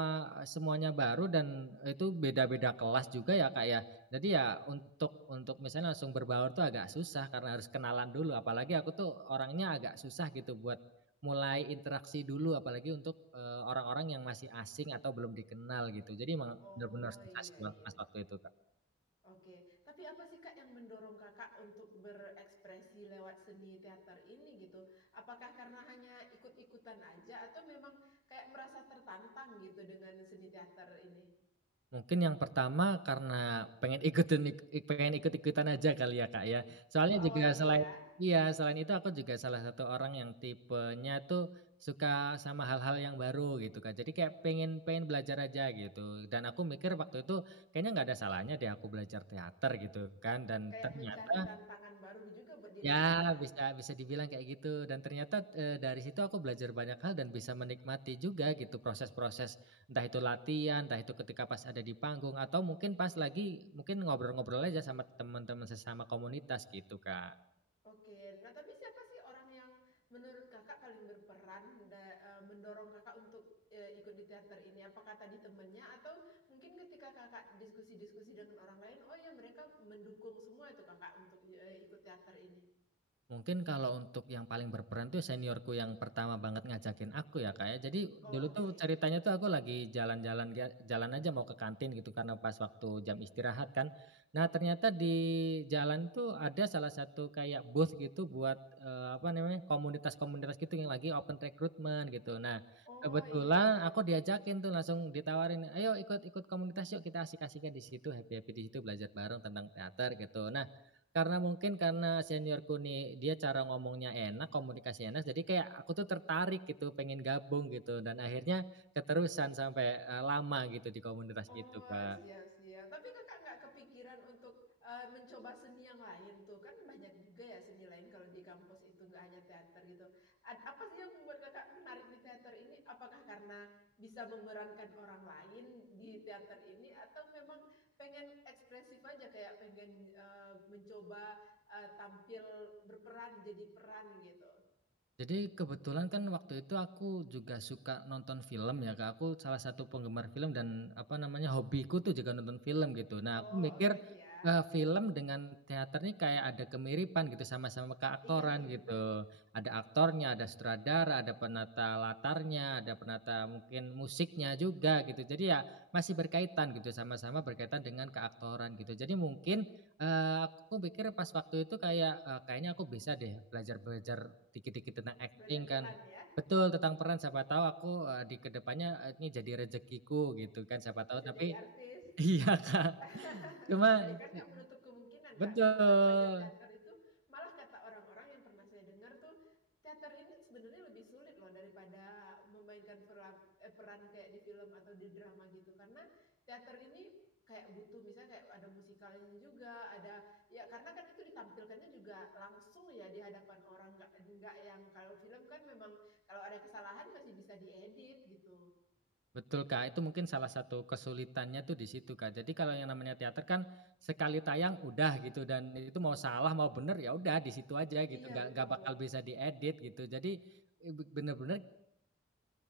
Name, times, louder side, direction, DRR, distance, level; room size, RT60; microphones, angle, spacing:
voice 1, 0.0-3.8 4.1-10.8 11.2-17.7 18.1-18.4 31.9-37.8 38.2-41.5 41.8-51.5 52.8-59.5 59.9-61.0 61.4-67.3 83.3-93.9 94.3-102.6 103.0-110.7 111.1-118.6 119.0-121.5 121.9-122.2 145.2-154.0 154.4-159.2 159.5-165.6 165.9-169.7 170.0-174.3 174.6-175.9 176.5-181.5 182.2-182.9 183.7-184.2 185.4-186.5 209.3-213.7 214.2-220.4 220.8-221.6, right 3 dB, 75° right, 14 dB, 1.0 m, -36 dB
voice 2, 16.6-18.0 19.2-31.3 37.1-38.0 50.7-53.5 67.8-82.6 88.2-88.9 102.8-103.9 121.5-144.6 153.3-154.5 158.2-159.1 175.3-176.3 181.1-182.1 183.0-189.6 189.8-197.1 197.5-208.7 218.1-219.0, left 1 dB, 20° left, -1 dB, 6.4 m, -53 dB
24.0 x 18.0 x 8.3 m, 0.73 s
head